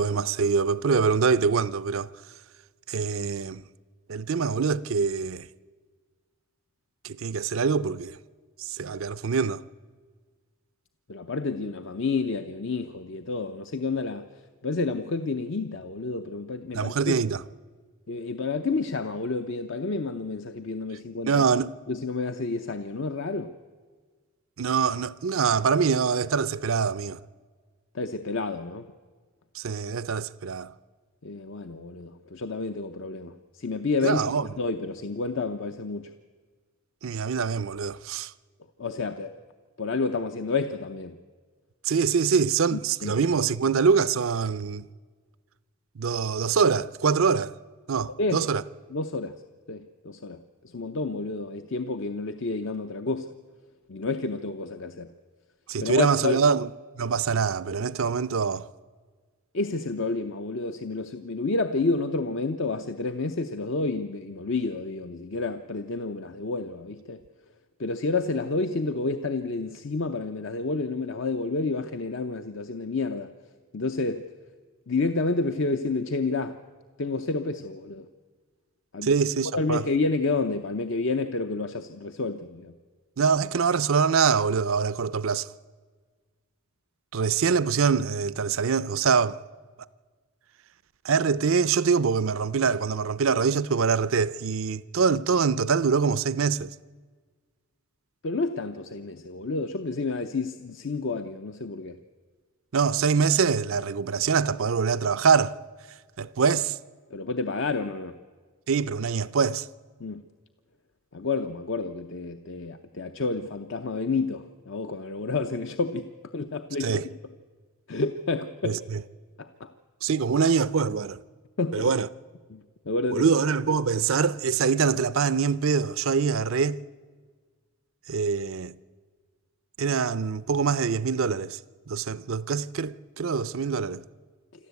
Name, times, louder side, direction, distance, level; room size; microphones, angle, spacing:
voice 1, 0.0-2.1 2.9-3.6 4.1-5.5 7.0-8.2 8.6-9.6 16.7-17.4 21.3-21.7 24.6-27.2 29.5-30.7 34.0-34.5 37.0-38.3 41.9-44.8 46.0-47.5 47.9-48.6 55.7-56.7 57.0-58.6 79.0-79.8 83.2-85.5 87.1-89.4 91.0-96.7 102.7-105.6 106.2-106.7 108.7-109.7 116.8-117.1 118.6-119.0 120.0-121.2 121.7-122.1 123.1-126.8 128.1-128.7 129.8-131.6 131.9-134.0, right 5 dB, 70° right, 0.5 m, -24 dB
voice 2, 11.1-14.3 14.6-17.2 18.1-21.4 21.9-23.5 27.9-28.9 31.2-34.2 34.6-36.1 38.8-39.4 39.8-41.2 42.7-43.2 48.2-48.5 48.9-49.4 49.7-53.3 53.9-55.1 55.8-56.4 59.5-67.2 67.8-73.3 73.7-74.3 74.9-76.6 77.0-78.1 78.9-79.1 79.5-82.7 98.2-102.0 107.1-108.2 110.0-110.2 111.1-117.0 117.9-118.8 119.4-119.7 121.6-121.9 122.5-123.3, left 3 dB, 60° left, 0.7 m, -30 dB
26.0 x 13.5 x 8.2 m
head